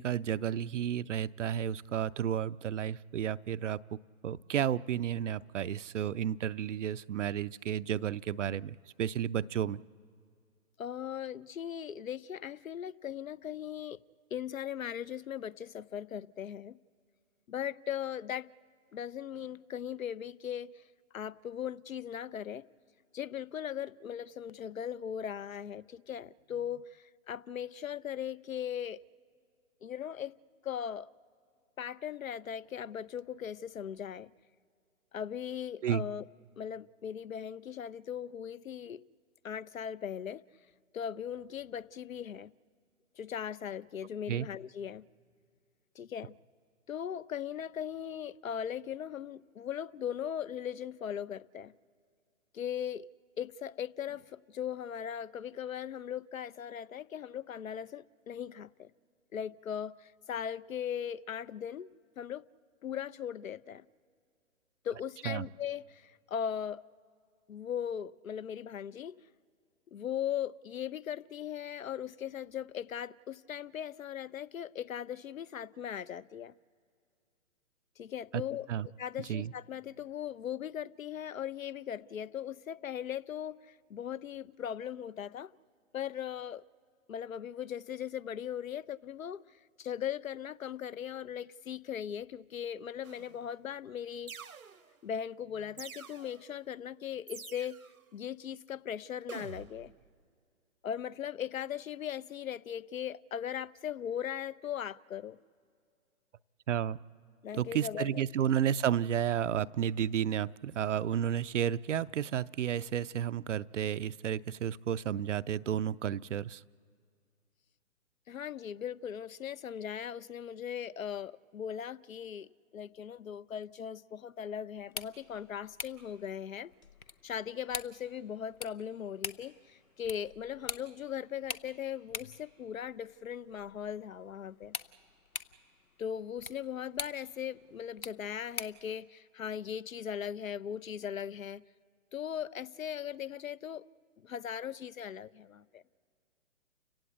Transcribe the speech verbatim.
का जंगल ही रहता है उसका थ्रू आउट द लाइफ, या फिर आपको अ, क्या ओपिनियन है आपका इस इंटर रिलीजियस मैरिज के जगल के बारे में, स्पेशली बच्चों में? अ, जी देखिए, आई फ़ील लाइक कहीं न कहीं इन सारे मैरेजेज़ में बच्चे सफ़र करते हैं। बट दैट डज़न्ट मीन कहीं पे भी कि आप वो चीज़ ना करें। जी बिल्कुल, अगर मतलब समझगल हो रहा है, ठीक है? तो आप मेक श्योर करें कि यू नो एक पैटर्न रहता है कि आप बच्चों को कैसे समझाएँ। अभी अ, जी। मतलब मेरी बहन की शादी तो हुई थी आठ साल पहले, तो अभी उनकी एक बच्ची भी है, जो चार साल की है, जो मेरी ओके। भांजी है, ठीक है? तो कहीं न कहीं अ, लाइक यू नो हम वो लोग दोनों रिलिजन फ़ॉलो करते हैं कि एक स एक तरफ जो हमारा कभी-कभार हम लोग का ऐसा रहता है कि हम लोग कांदा लहसुन नहीं खाते। लाइक साल के आठ दिन हम लोग पूरा छोड़ देते हैं। तो उस अच्छा। टाइम पे अ, वो मतलब मेरी भांजी, वो ये भी करती है और उसके साथ जब एकाद उस टाइम पे ऐसा रहता है कि एकादशी भी साथ में आ जाती है, ठीक है? तो अच्छा। जी। एकादशी साथ में आती है तो वो वो भी करती है और ये भी करती है। तो उससे पहले तो बहुत ही प्रॉब्लम होता था, पर अ, मतलब अभी वो जैसे-जैसे बड़ी हो रही है तभी वो स्ट्रगल करना कम कर रही है और लाइक सीख रही है, क्योंकि मतलब मैंने बहुत बार मेरी बहन को बोला था कि तू मेक श्योर करना कि इससे ये चीज़ का प्रेशर ना लगे। और मतलब एकादशी भी ऐसी ही रहती है कि अगर आपसे हो रहा है तो आप करो, अच्छा, ना तो कि किस तरीके से ज़बरदस्ती। उन्होंने समझाया अपनी दीदी ने आप अ, उन्होंने शेयर किया आपके साथ कि ऐसे-ऐसे हम करते हैं, इस तरीके से उसको समझाते हैं दोनों कल्चर्स? हाँ जी, बिल्कुल, उसने समझाया, उसने मुझे अ, बोला कि लाइक यू नो दो कल्चर्स बहुत अलग है, बहुत ही कॉन्ट्रास्टिंग हो गए हैं। शादी के बाद उसे भी बहुत प्रॉब्लम हो रही थी कि मतलब हम लोग जो घर पे करते थे, वो उससे पूरा डिफरेंट माहौल था वहाँ पे। तो वो उसने बहुत बार ऐसे मतलब जताया है कि हाँ, ये चीज़ अलग है, वो चीज़ अलग है। तो ऐसे अगर देखा जाए तो हज़ारों चीज़ें अलग हैं वहाँ पे।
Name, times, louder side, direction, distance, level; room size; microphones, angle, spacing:
voice 1, 0.0-9.8 35.8-36.0 44.3-44.5 65.2-65.5 78.3-78.4 78.7-78.9 79.3-79.5 106.7-107.0 107.5-116.6, right 9 dB, 60° right, 0.5 m, -32 dB
voice 2, 10.8-14.0 14.3-16.8 17.5-18.5 18.9-20.8 21.1-22.7 23.1-29.0 29.8-30.3 30.6-31.1 31.8-34.3 35.1-36.2 36.6-39.0 39.4-40.4 40.9-42.5 43.2-45.0 46.0-46.3 46.9-51.7 52.5-53.1 53.4-58.9 59.3-61.9 62.2-62.4 62.8-63.8 64.8-66.8 67.5-69.2 69.9-76.5 78.0-78.7 79.0-85.5 85.9-86.6 87.1-89.4 89.8-94.3 95.0-97.8 98.1-99.9 100.8-105.4 107.4-108.2 118.3-126.7 127.2-134.7 136.0-141.6 142.1-143.8 144.2-145.8, left 9 dB, 70° left, 0.7 m, -39 dB
sound 1, 93.0-93.5 94.3-95.1 95.8-96.5 97.3-98.0 99.3-100.0, right 6 dB, 85° right, 1.1 m, -48 dB
sound 2, 124.8-138.9, left 5 dB, 90° left, 1.0 m, -46 dB
29.5 x 16.5 x 8.3 m
figure-of-eight pair, 135°, 41 cm